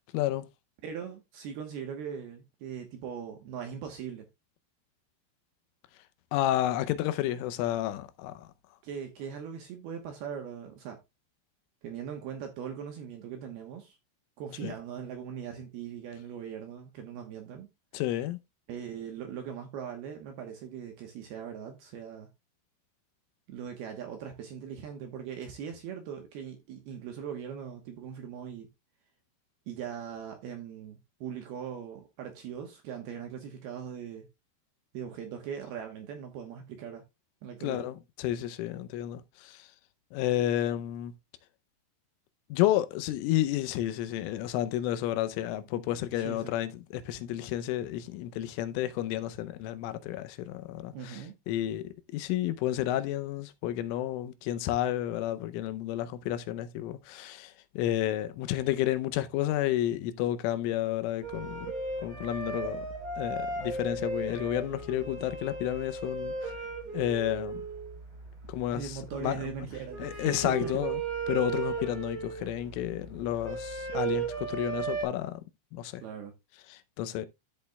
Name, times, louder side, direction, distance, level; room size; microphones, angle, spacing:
voice 1, 0.1-0.5 6.3-8.5 14.6-14.7 17.9-18.4 37.6-39.7 40.1-41.1 42.5-61.7 62.0-62.9 63.2-66.5 66.9-67.6 68.5-69.5 70.0-71.0 71.3-75.4 75.7-76.0 76.7-77.3, left 13 dB, 80° left, 3.2 m, -31 dB
voice 2, 0.8-4.3 8.8-11.0 11.8-14.0 14.4-17.7 18.7-22.3 23.5-28.7 29.7-34.3 34.9-37.0 37.4-37.9 46.2-46.6 50.9-51.3 68.7-70.7 76.0-76.3, right 8 dB, 70° right, 2.5 m, -40 dB
sound 1, 61.2-75.0, right 4 dB, 20° right, 3.7 m, -36 dB
13.0 x 6.7 x 2.3 m
omnidirectional pair, 5.8 m